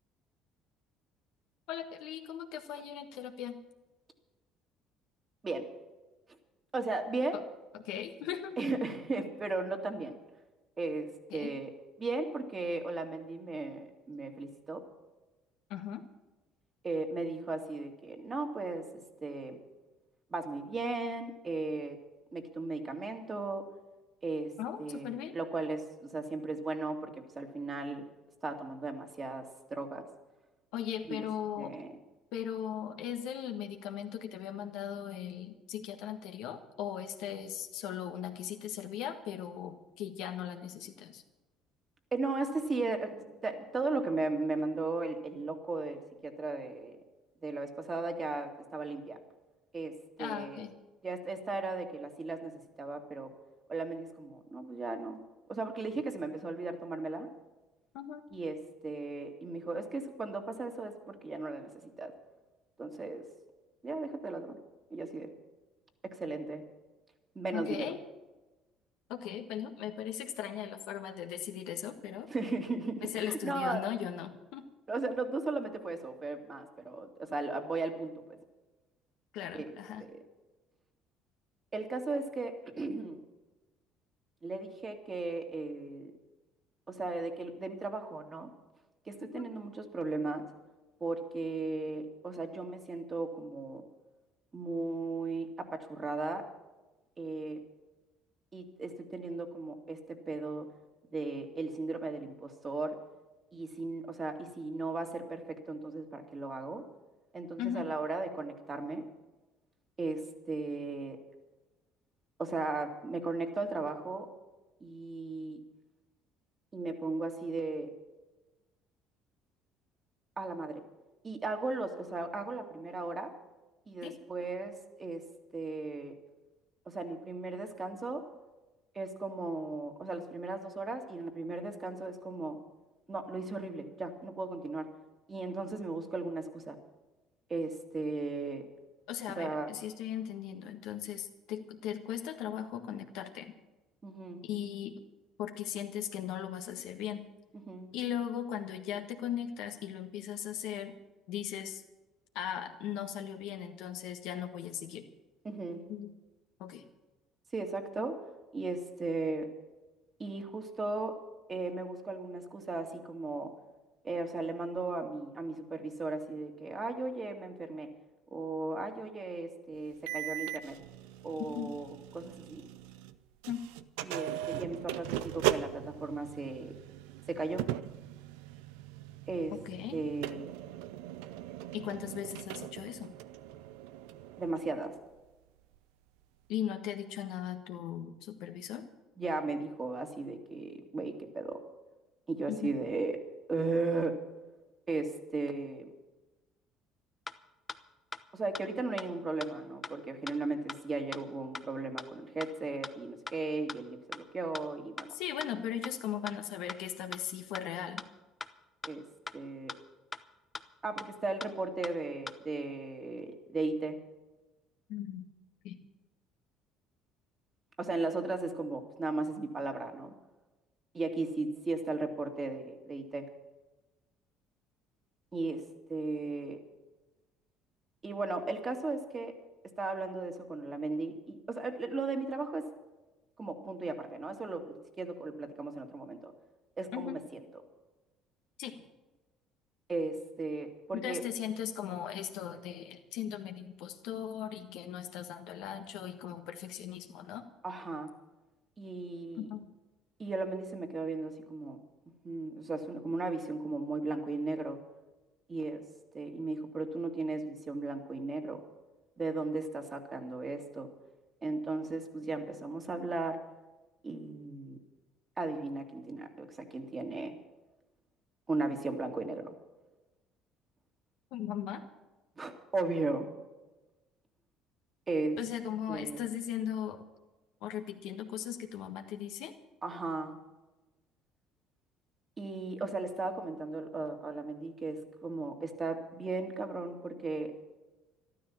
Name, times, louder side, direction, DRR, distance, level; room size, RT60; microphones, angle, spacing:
voice 1, 1.7-3.6 7.3-7.4 7.7-8.5 11.3-11.5 15.7-16.0 24.6-25.4 30.7-31.8 32.3-41.2 50.2-50.7 57.9-58.2 67.5-68.0 69.1-72.3 73.0-74.6 79.3-80.1 89.2-89.5 107.6-107.9 124.0-124.2 139.1-143.5 144.4-145.0 145.4-147.2 147.9-150.9 151.3-151.8 152.3-155.0 155.9-156.1 156.6-156.9 171.5-171.7 173.5-173.6 179.6-180.0 181.7-183.1 186.5-188.9 192.5-192.7 205.1-208.0 214.9-215.2 215.6-215.8 236.9-237.2 238.6-238.7 240.9-247.4 249.4-249.7 271.3-271.8 275.4-277.1 277.6-279.5, left 10 dB, 70° left, 5 dB, 1.4 m, -38 dB
voice 2, 6.7-7.4 8.6-10.2 10.8-11.7 12.0-14.8 16.8-19.6 20.3-22.0 22.3-23.7 24.2-24.5 24.8-28.0 28.4-29.4 29.7-30.0 31.1-31.2 31.6-31.9 42.1-47.0 47.4-49.2 49.7-49.9 50.2-50.6 51.0-53.3 53.7-55.2 55.5-57.3 58.3-58.6 58.8-62.1 62.8-63.2 63.8-64.6 64.9-65.3 66.0-66.6 67.4-67.9 72.3-73.8 74.9-78.4 79.5-80.2 81.7-83.2 84.4-86.1 86.9-88.5 89.1-90.4 91.0-93.8 94.5-96.5 97.2-97.6 98.5-100.7 101.1-103.0 103.5-106.8 107.3-109.1 110.0-111.2 112.4-114.3 114.8-115.6 116.7-117.9 120.4-120.8 121.2-123.3 123.9-124.7 125.0-125.2 125.5-126.1 126.9-128.2 128.9-132.6 133.1-134.9 135.3-136.8 137.5-138.7 139.4-139.7 144.0-144.4 147.7-147.9 155.4-155.8 157.5-158.2 158.5-159.5 160.2-161.1 161.5-163.5 164.0-167.9 168.3-170.8 171.2-172.6 174.0-176.7 177.3-177.6 179.3-179.5 179.9-180.5 184.4-185.0 189.2-191.6 192.3-193.2 193.5-194.2 194.9-195.9 198.3-205.2 208.8-209.0 209.3-209.7 210.8-214.0 217.8-220.1 220.9-223.3 225.3-225.6 225.9-226.6 228.0-229.3 229.8-232.6 233.4-236.3 236.8-237.2 239.9-241.2 247.6-248.1 248.8-249.5 250.2-251.8 252.2-254.8 255.5-255.8 256.1-258.6 259.2-260.9 261.4-263.4 264.0-264.8 265.4-267.4 268.5-269.5 272.4-273.3 275.1-275.4 275.9-276.2 279.8-280.3 282.4-287.6, right 3 dB, 35° right, 4 dB, 2.5 m, -36 dB
sound 1, 170.1-173.1 173.4-184.6, right 13 dB, 80° right, 0.6 m, -39 dB
sound 2, 197.3-197.4 197.7-197.8 198.1-198.2 198.5-198.6 199.0-199.1 199.4-199.5 199.8-199.9 200.3-200.4 200.7-200.8 201.1-201.2 201.5-201.6 202.0-202.1 202.4-202.5 202.8-202.9 203.3-203.4 203.7-203.8 204.1-204.2 204.5-204.6 205.0-205.1 205.4-205.5 205.8-205.9 206.3-206.4 206.7-206.8 207.1-207.2 207.5-207.6 208.0-208.1 208.4-208.5 208.8-208.9 209.3-209.4 209.7-209.8 210.1-210.2 210.5-210.6 211.0-211.1 211.4-211.5 211.8-211.9 212.3-212.4, left 4 dB, 25° left, 0.9 m, -40 dB
13.0 x 12.5 x 7.3 m, 1.1 s
hypercardioid pair, 60°, 0 cm